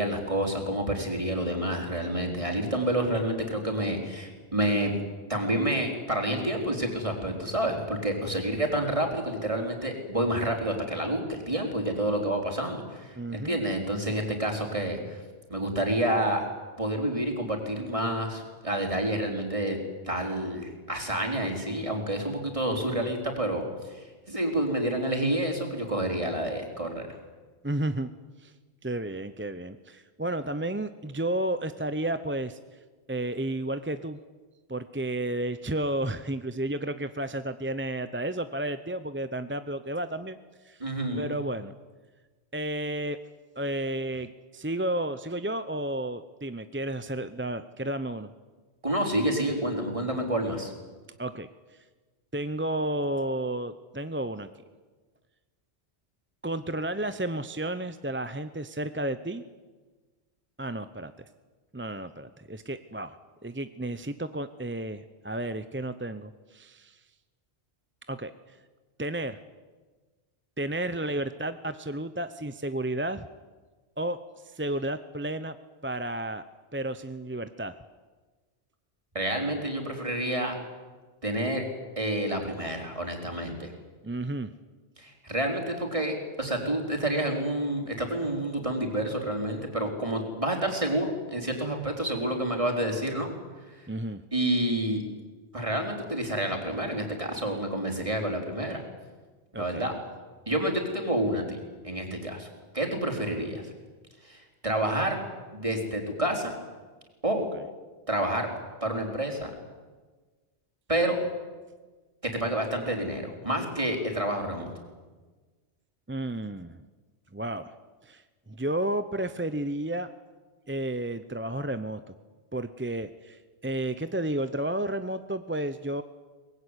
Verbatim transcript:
las cosas, cómo percibiría lo demás realmente. Al ir tan veloz realmente creo que me, me también me pararía el tiempo en ciertos aspectos, ¿sabes? Porque, o sea, yo iría tan rápido que literalmente voy más rápido hasta que la luz, que el tiempo y que todo lo que va pasando, uh-huh. ¿entiendes? Entonces, en este caso que me gustaría poder vivir y compartir más a detalle realmente tal hazaña en sí, aunque es un poquito surrealista, pero si pues, me dieran a elegir eso, pues yo cogería la de correr. Qué bien, qué bien. Bueno, también yo estaría pues eh, igual que tú, porque de hecho, inclusive yo creo que Flash hasta tiene hasta eso para el tiempo, porque tan rápido que va también. Uh-huh. Pero bueno, eh, eh, ¿sigo, ¿sigo yo o dime, ¿quieres hacer, da, ¿quieres darme uno? No, sigue, sigue, cuéntame, cuéntame cuál más. Ok, tengo, tengo uno aquí. ¿Controlar las emociones de la gente cerca de ti? Ah, no, espérate. No, no, no, espérate. Es que, wow. Es que necesito... Con, eh, a ver, es que no tengo. Ok. Tener. Tener la libertad absoluta sin seguridad o seguridad plena para, pero sin libertad. Realmente yo preferiría tener eh, la primera, honestamente. Uh-huh. Realmente porque, o sea, tú estarías en un, estás en un mundo tan diverso realmente, pero como vas a estar seguro en ciertos aspectos, según lo que me acabas de decir, ¿no? Uh-huh. Y pues realmente utilizaría la primera, en este caso me convencería con la primera, la okay. verdad. Yo, yo te tengo una a ti, en este caso. ¿Qué tú preferirías? ¿Trabajar desde tu casa o okay. trabajar para una empresa, pero que te pague bastante dinero, más que el trabajo remoto? Mm, wow. Yo preferiría eh, trabajo remoto porque, eh, ¿qué te digo? El trabajo remoto, pues yo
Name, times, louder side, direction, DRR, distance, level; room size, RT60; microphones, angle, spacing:
voice 1, 0.0-4.9 5.3-15.2 15.5-16.4 16.8-19.8 20.0-27.1 40.8-41.3 48.8-50.7 79.1-80.5 81.2-81.6 82.0-83.7 85.0-93.3 93.7-93.8 94.3-95.0 95.5-98.8 99.6-99.9 100.5-102.5 102.7-103.7 104.2-105.2 105.5-106.6 107.2-107.5 108.1-108.5 108.8-109.5 110.9-111.2 112.2-114.7, right 1 dB, 30° right, 2 dB, 4.2 m, -29 dB
voice 2, 13.2-13.6 27.6-28.1 28.4-28.5 28.8-32.8 33.1-34.2 34.7-40.4 40.6-40.8 41.2-41.7 42.5-43.2 43.6-48.3 51.2-51.8 52.3-54.5 56.4-59.4 60.6-61.1 61.7-63.2 63.4-67.0 68.1-68.6 69.0-69.4 70.6-73.3 74.0-74.2 74.4-75.6 75.8-76.4 76.7-77.7 84.0-84.5 93.9-94.2 99.5-99.9 116.1-116.8 117.3-117.7 118.0-120.1 120.7-122.1 122.5-126.0, right 1 dB, 15° right, 11 dB, 0.6 m, -32 dB
23.0 x 20.5 x 9.9 m, 1.3 s
omnidirectional pair, 1.1 m